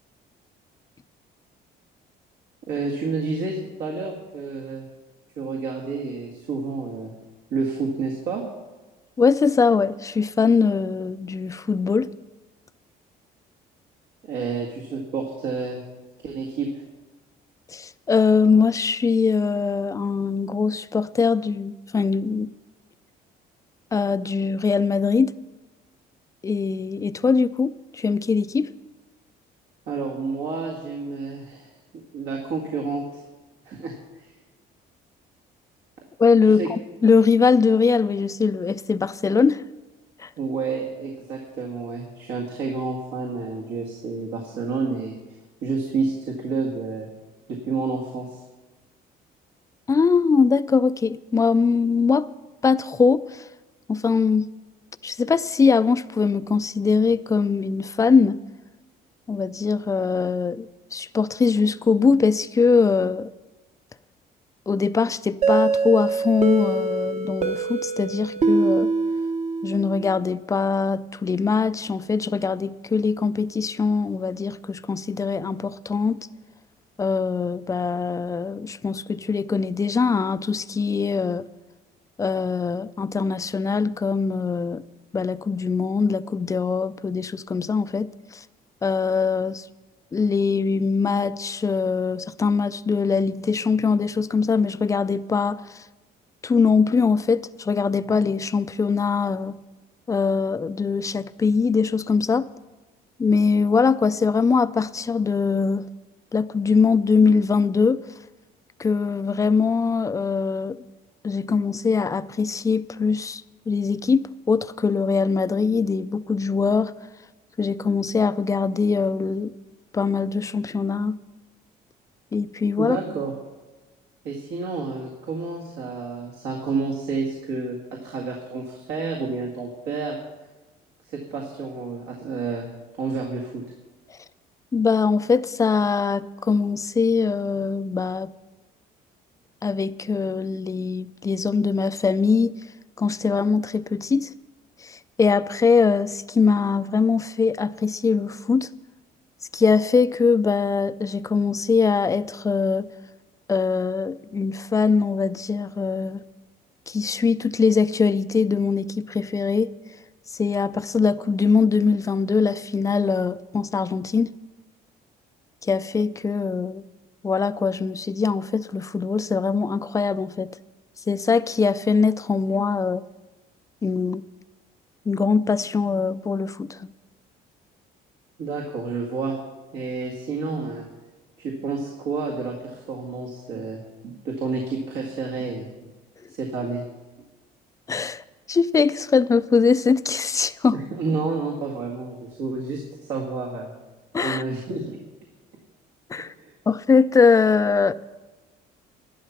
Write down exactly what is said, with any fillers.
Euh, tu me disais tout à l'heure que tu regardais souvent euh, le foot, n'est-ce pas? Ouais, c'est ça, ouais. Je suis fan euh, du football. Et tu supportes euh, quelle équipe? Euh, moi, je suis euh, un gros supporter du, enfin, une- euh, du Real Madrid. Et, et toi, du coup, tu aimes quelle équipe? Alors moi, j'aime euh, la concurrente. Ouais, Tu le, con- sais, le rival de Real, oui, je sais, le F C Barcelone. ouais, exactement, ouais. Je suis un très grand fan euh, du F C Barcelone et je suis ce club euh, depuis mon enfance. Ah, d'accord, ok. Moi, moi, pas trop. Enfin, je sais pas si avant je pouvais me considérer comme une fan, on va dire euh, supportrice jusqu'au bout, parce que euh, au départ, j'étais pas trop à fond euh, dans le foot, c'est-à-dire que euh, je ne regardais pas tous les matchs. En fait, je regardais que les compétitions, on va dire, que je considérais importantes. Euh, bah, je pense que tu les connais déjà, hein, tout ce qui est euh, euh, international, comme euh, bah, la Coupe du Monde, la Coupe d'Europe, des choses comme ça, en fait. Euh, les matchs, euh, certains matchs de la Ligue des Champions, des choses comme ça, mais je regardais pas tout non plus en fait. Je regardais pas les championnats euh, euh, de chaque pays, des choses comme ça. Mais voilà quoi, c'est vraiment à partir de la Coupe du Monde deux mille vingt-deux que vraiment euh, j'ai commencé à apprécier plus les équipes autres que le Real Madrid et beaucoup de joueurs, que j'ai commencé à regarder euh, pas mal de championnats. Et puis voilà. D'accord. Et sinon, euh, comment ça, ça a commencé? Est-ce que à travers ton frère ou bien ton père, cette passion euh, à- euh, envers le foot? Bah, en fait, ça a commencé euh, bah, avec euh, les, les hommes de ma famille quand j'étais vraiment très petite. Et après, euh, ce qui m'a vraiment fait apprécier le foot, ce qui a fait que bah, j'ai commencé à être euh, euh, une fan, on va dire, euh, qui suit toutes les actualités de mon équipe préférée. C'est à partir de la Coupe du Monde deux mille vingt-deux, la finale euh, France-Argentine, qui a fait que, euh, voilà quoi, je me suis dit, en fait, le football, c'est vraiment incroyable, en fait. C'est ça qui a fait naître en moi euh, une, une grande passion euh, pour le foot. D'accord, je vois. Et sinon, euh, tu penses quoi de la performance euh, de ton équipe préférée cette année? Tu fais exprès de me poser cette question. Non, non, pas vraiment. Je veux juste savoir euh, ton avis. En fait, euh,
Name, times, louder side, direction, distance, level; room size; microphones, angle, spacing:
voice 1, 2.7-4.9 5.4-7.1 7.5-8.4 14.2-15.8 16.2-16.8 29.9-31.7 32.1-33.2 33.6-34.3 36.4-36.7 40.4-45.2 45.6-47.1 47.5-48.4 122.8-123.3 124.2-130.2 131.0-132.7 133.0-133.6 178.4-179.4 179.7-180.9 181.4-185.7 186.3-186.8 190.7-192.8 193.1-193.7 194.2-195.0 196.4-196.5, right 4 dB, 80° right, 2.0 m, -29 dB
voice 2, 9.2-12.1 17.7-22.5 23.9-25.4 26.4-28.7 36.2-39.6 40.2-40.3 49.9-52.3 52.6-53.4 53.9-54.5 55.0-58.4 59.3-63.3 64.7-68.9 69.6-76.3 77.0-81.5 82.2-84.8 85.1-88.4 88.8-89.6 90.1-95.8 96.4-99.6 100.1-102.5 103.2-105.9 106.3-108.0 108.8-110.8 111.2-116.9 117.6-119.5 119.9-121.2 122.3-123.0 134.7-138.3 139.6-142.6 143.0-144.3 144.8-148.7 149.5-152.9 153.5-156.2 156.9-159.7 160.4-164.3 165.6-166.8 167.2-170.5 171.1-173.0 173.8-174.2 175.1-176.9 187.9-190.8 194.1-194.4 196.1-196.3 196.7-197.9, left 5 dB, 20° left, 0.4 m, -22 dB
sound 1, 65.4-70.1, right 3 dB, 45° right, 0.9 m, -23 dB
11.5 x 11.0 x 5.8 m
cardioid pair, 110°, 17 cm